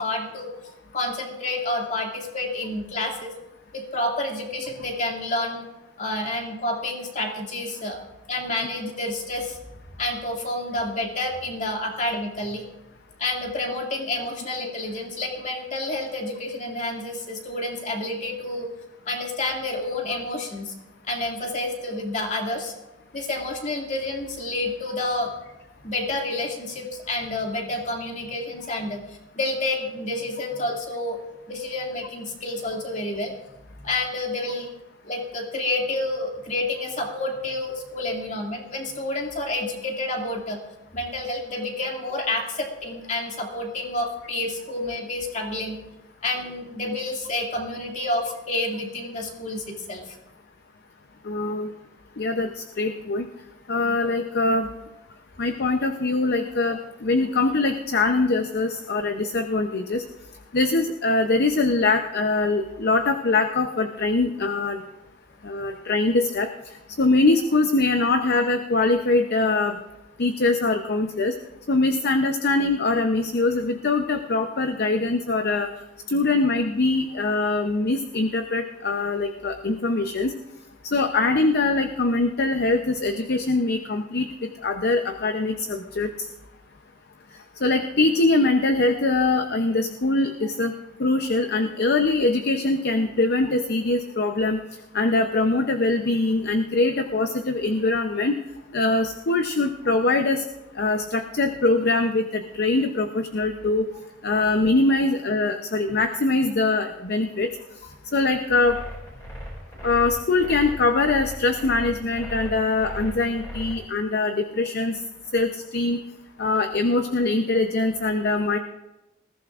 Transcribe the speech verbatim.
hard to concentrate or participate in classes. With proper education, they can learn uh, and coping strategies uh, and manage their stress and perform the better in the academically. And promoting emotional intelligence, like mental health education enhances the students' ability to understand their own emotions and emphasize the- with the others. This emotional intelligence lead to the better relationships and uh, better communications, and they'll take decisions also, decision making skills also very well. And uh, they will like uh, creative creating a supportive school environment. When students are educated about uh, mental health, they become more accepting and supporting of peers who may be struggling, and they builds a community of care within the schools itself. Uh, yeah, that's great point. Uh, like uh, my point of view, like uh, when we come to like challenges or uh, disadvantages, this is uh, there is a lack, uh, lot of lack of a trained uh, uh, trained staff. So many schools may not have a qualified uh, teachers or counselors. So misunderstanding or a misuse without a proper guidance, or a student might be uh, misinterpret uh, like uh, informations. So adding the like uh, mental health is education may complete with other academic subjects. So, like teaching a mental health uh, in the school is a crucial, and early education can prevent a serious problem and uh, promote a well-being and create a positive environment. Uh, school should provide a, s- a structured program with a trained professional to uh, minimize, uh, sorry, maximize the benefits. So, like. Uh, uh, school can cover uh, stress management and uh, anxiety and uh, depression, self-esteem, uh, emotional intelligence, and uh, mind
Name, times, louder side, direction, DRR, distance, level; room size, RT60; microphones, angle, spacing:
voice 1, 0.0-3.3 3.7-5.6 6.0-8.0 8.3-9.6 10.0-12.6 13.2-18.7 19.1-20.7 21.1-22.7 23.1-25.3 25.8-31.2 31.5-33.3 33.8-34.7 35.0-40.6 40.9-45.8 46.2-50.2 109.2-109.3 113.7-113.8, left 2 dB, 40° left, 0 dB, 2.4 m, -29 dB
voice 2, 51.2-51.7 52.2-53.3 53.7-54.7 55.4-60.0 60.5-64.8 65.4-66.5 67.0-69.8 70.2-71.4 71.7-75.7 76.1-80.3 80.8-86.3 87.6-90.7 91.0-94.6 94.9-98.4 98.7-100.4 100.8-103.9 104.2-107.5 108.1-108.8 109.8-115.0 115.3-116.0 116.4-118.6, left 3 dB, 55° left, 6 dB, 0.7 m, -23 dB
sound 1, 108.6-113.8, equal, 15° left, 4.4 m, -37 dB
20.0 x 15.0 x 2.5 m, 1.0 s
head